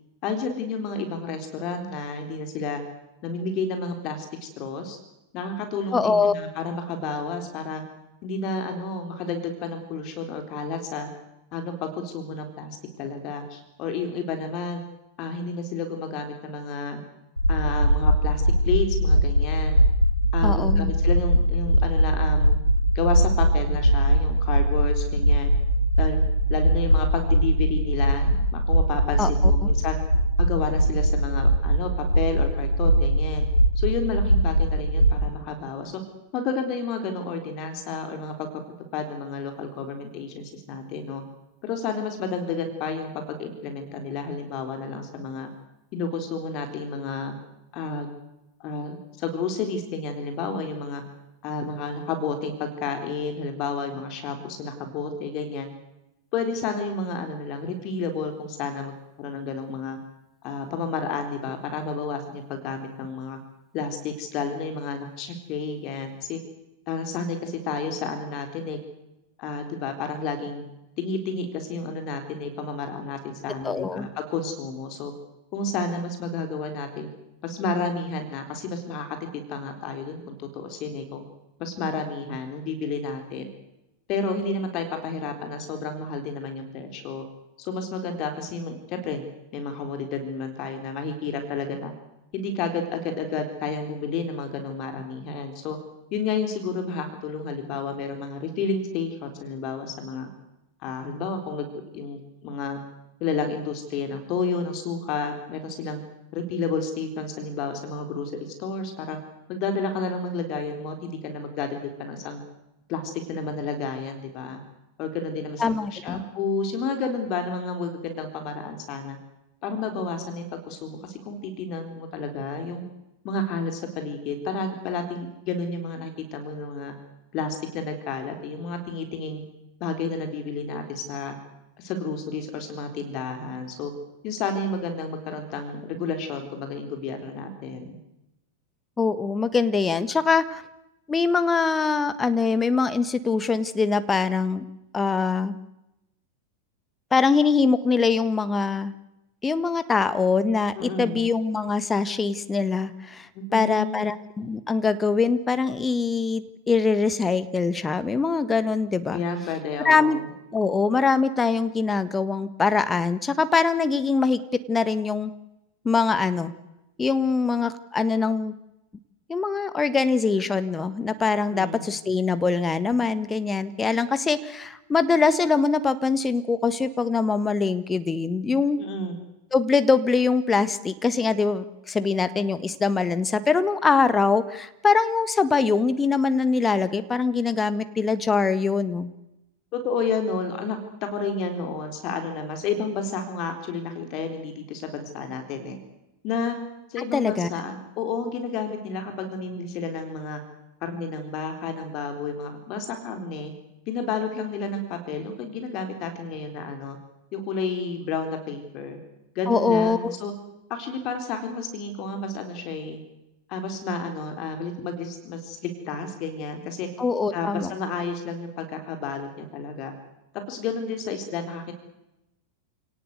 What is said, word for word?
Andiyan din yung mga ibang restaurant na hindi na sila namimigay ng mga plastic straws. Nakakatulong din yun, Oo. ah, para makabawas, para hindi na ano, makadagdag pa ng polusyon or kalat sa ano, pagkonsumo ng plastic talaga. Or yung iba naman, ah, hindi na sila gumagamit ng mga, ah, mga plastic plates, mga ganyan. Ah, Oo. gumagamit sila yung yung ano na, um, gawa sa papel na siya, yung cardboards, ganyan. Lalo lalo na yung mga pag-delivery nila, ma kung mapapansin mo Oo. minsan, ah, gawa na sila sa mga ano, papel or karton, ganyan. So yun, malaking bagay na rin yun para makabawas. So magaganda yung mga gano'ng ordinansa or mga pagpapatupad ng mga local government agencies natin 'no. Pero sana mas madagdagan pa yung papag-implementa nila. Halimbawa na lang sa mga kinukonsumo nating mga, ah, ah, sa groceries, ganyan. Halimbawa yung mga, ah, mga nakaboteng pagkain, halimbawa yung mga shampoos na nakabote, ganyan. Puwede sana yung mga ano na lang, refillable kung sana magkaroon ng gano'ng mga, ah, pamamaraan, 'di ba, para mabawasan yung paggamit ng mga plastics lalo na yung mga naka-sachet, 'yan. Kasi, ah, nasanay kasi tayo sa ano natin, eh, ah, 'di ba, parang laging tingi-tingi kasi yung ano natin, eh, pamamaraan natin sa ano, 'di Totoo. ba, pagkonsumo. So kung sana mas magagawa natin, mas maramihan na kasi mas makakatipid pa nga tayo dun kung tutuusin, eh, kung mas maramihan nung bibili natin. Pero hindi naman tayo papahirapan na sobrang mahal din naman yung presyo. So mas maganda kasi may siyempre may mga komunidad din naman tayo na mahihirap talaga na hindi kaagad agad-agad kayang bumili ng mga gano'ng maramihan. So yun nga yung siguro makakatulong, halimbawa merong mga refilling stations, halimbawa sa mga, ah, halimbawa kung nag yung mga kilalang industriya ng toyo, ng suka, meron silang refillable stations halimbawa sa mga grocery stores para magdadala ka na lang ng lagayan mo at hindi ka na magdadagdag pa ng isang plastic na naman na lagayan, 'di ba? Or gano'n din naman sa Tama mga 'yan. shampoos, yung mga gano'n ba na mga magagandang pamaraan sana para mabawasan na yung pagkonsumo. Kasi kung titignan mo talaga yung mga kalat sa paligid parag parating gano'n yung mga nakikita mo ng mga plastic na nagkalat, eh, yung mga tingi-tinging bagay na nabibili natin sa sa groceries or sa mga tindahan. So yun sana yung magandang magkaroon ng regulasyon kumbaga yung gobyerno natin. Oo, maganda 'yan. Tsaka may mga ano, eh, may mga institutions din na parang, ah parang hinihimok nila yung mga yung mga tao na Mm. itabi yung mga sachets nila para Hmm. parang ang gagawin parang i ire-recycle siya, may mga gano'n, 'di ba? Ayan, puwede, Marami oo. oo, marami tayong ginagawang paraan tsaka parang nagiging mahigpit na rin yung mga ano, yung mga ano ng yung mga organization 'no, na parang dapat Mm. sustainable nga naman, ganyan. Kaya lang kasi madalas alam mo napapansin ko kasi 'pag namamalengke din, yung Mm. doble-doble yung plastic kasi nga 'di ba sabihin natin yung isda malansa, pero nung araw parang yung sa bayong hindi naman na nilalagay, parang ginagamit nila jar yun 'no? Totoo 'yan 'no, ah, nakita ko rin 'yan noon sa ano naman, sa ibang bansa ko nga actually nakita 'yan, hindi dito sa bansa natin, eh. Na sa Ah, ibang talaga? bansa, oo, ginagamit nila kapag namimili sila ng mga karne ng baka, ng baboy, mga basta karne, binabalot lang nila ng papel, yung ginagamit natin ngayon na ano, yung kulay brown na paper, gano'n lang. Oo. So, actually para sa'kin mas tingin ko nga mas ano siya, eh, ah, mas maano, ah, mali maglis mas ligtas, ganyan. Kasi, Oo, ah, tama. basta maayos lang yung pagkakabalot niya talaga. Tapos gano'n din sa isda nakaki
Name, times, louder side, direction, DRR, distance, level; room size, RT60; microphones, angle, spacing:
voice 1, 0.2-2.8 3.2-5.0 5.3-7.8 8.2-11.1 11.5-14.8 15.2-17.0 17.5-19.8 20.3-22.6 22.9-25.5 26.0-26.2 26.5-30.0 30.4-33.5 33.8-36.0 36.3-38.5 38.9-41.2 41.6-45.5 45.9-47.4 47.7-48.1 48.6-51.0 51.4-55.7 56.3-60.0 60.4-63.4 63.7-66.4 66.9-68.8 69.4-70.6 71.0-75.1 75.5-77.1 77.4-81.2 81.6-83.5 84.1-87.3 87.6-89.2 89.5-91.9 92.3-95.8 96.1-100.3 100.8-102.8 103.2-106.0 106.3-109.2 109.5-112.4 112.9-114.6 115.0-119.2 119.6-122.8 123.2-126.9 127.3-129.4 129.8-131.4 131.8-133.9 134.2-138.0 150.8-151.2 153.3-154.1 159.1-160.3 171.5-171.9 178.8-179.2 189.7-195.8 196.2-196.6 196.9-200.4 200.8-203.5 203.9-207.0 207.3-209.0 209.3-210.3 210.7-213.0 213.5-216.9 217.3-219.9 220.5-221.7, left 4 dB, 40° left, 6 dB, 3.9 m, -31 dB
voice 2, 5.9-6.3 20.4-20.9 29.2-29.3 73.6-74.1 115.6-116.2 139.0-140.6 141.1-144.7 144.9-145.5 147.1-148.9 149.4-159.2 159.8-160.2 160.5-164.4 164.7-165.3 165.8-166.5 167.0-168.5 169.3-178.8 179.5-189.1 197.1-197.5 209.5-210.1 217.0-217.7, left 4 dB, 15° left, 12 dB, 1.6 m, -23 dB
sound 1, 17.4-35.2, right 1 dB, 90° left, 1.5 m, -20 dB
28.5 x 19.0 x 8.2 m, 0.91 s
figure-of-eight pair, 90°, 0 cm